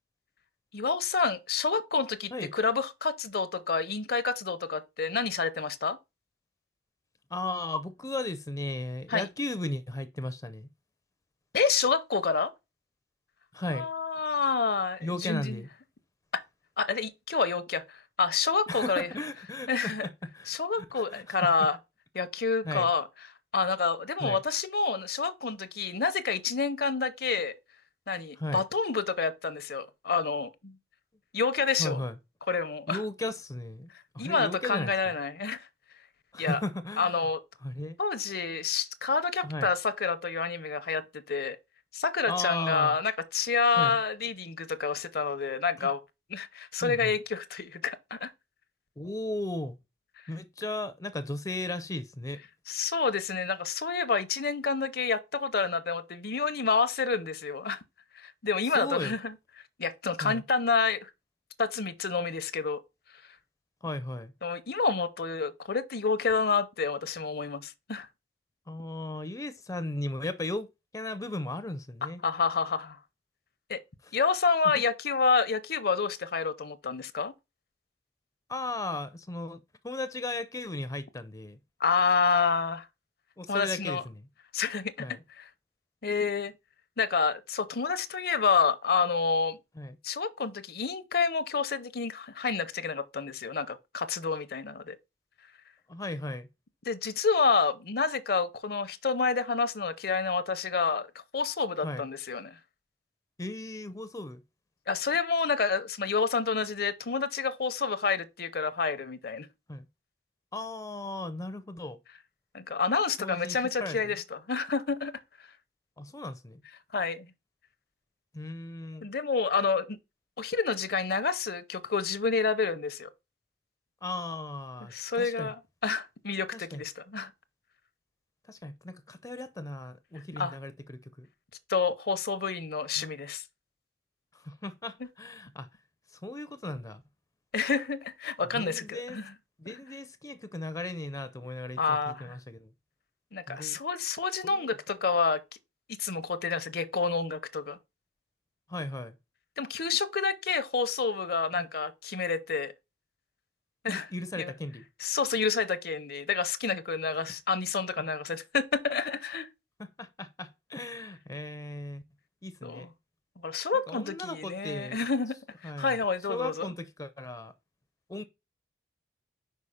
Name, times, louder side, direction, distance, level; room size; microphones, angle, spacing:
voice 1, 0.7-6.0 9.1-9.3 11.5-12.5 13.7-15.6 16.3-16.4 16.8-19.1 19.7-20.1 20.5-21.8 22.1-23.0 23.5-27.5 28.1-30.7 31.3-32.0 32.5-33.0 34.2-35.7 36.4-36.6 37.0-37.4 38.0-41.6 41.9-46.0 46.3-48.3 52.7-57.8 58.2-59.2 59.8-61.1 61.6-62.8 64.4-68.1 72.2-73.0 73.7-73.8 74.1-77.3 81.8-82.9 83.5-84.0 84.5-85.1 85.4-85.5 86.0-86.5 87.0-89.6 90.0-95.0 96.9-101.1 101.3-102.6 104.9-109.5 112.5-115.1 116.9-117.3 119.0-120.0 120.4-123.1 124.8-125.5 125.8-127.3 130.4-130.5 131.7-133.4 137.5-139.3 141.8-142.3 143.3-145.4 145.9-147.8 149.6-152.7 153.8-154.1 154.4-154.5 155.0-159.5 162.6-162.9 163.4-165.3 165.6-166.7, left 5 dB, 60° left, 0.7 m, -28 dB
voice 2, 7.3-10.7 13.5-13.9 15.0-15.7 18.7-19.9 20.3-21.5 22.6-22.9 24.2-24.4 28.4-28.6 31.8-32.2 32.9-35.1 36.3-37.2 37.6-38.0 39.4-39.7 42.3-43.0 43.7-44.0 45.8-45.9 46.8-47.1 49.0-49.8 50.3-52.4 58.6-59.1 60.2-60.4 63.8-64.3 68.7-72.2 74.0-74.1 74.7-74.8 78.5-81.6 83.4-84.3 85.0-85.2 89.8-90.0 95.9-96.5 101.8-102.0 103.4-104.4 109.7-109.9 110.5-112.0 113.2-114.2 116.0-116.6 118.3-119.0 124.0-125.5 126.5-126.8 128.5-131.3 133.0-133.1 134.3-135.7 136.1-137.0 138.5-139.2 139.6-142.7 143.5-143.8 144.4-144.7 148.7-149.2 151.5-151.6 153.9-154.9 159.8-162.0 162.4-162.9 163.9-165.0 165.6-167.5 168.1-168.2, left 2 dB, 20° left, 0.5 m, -36 dB
5.6 x 4.5 x 4.9 m
head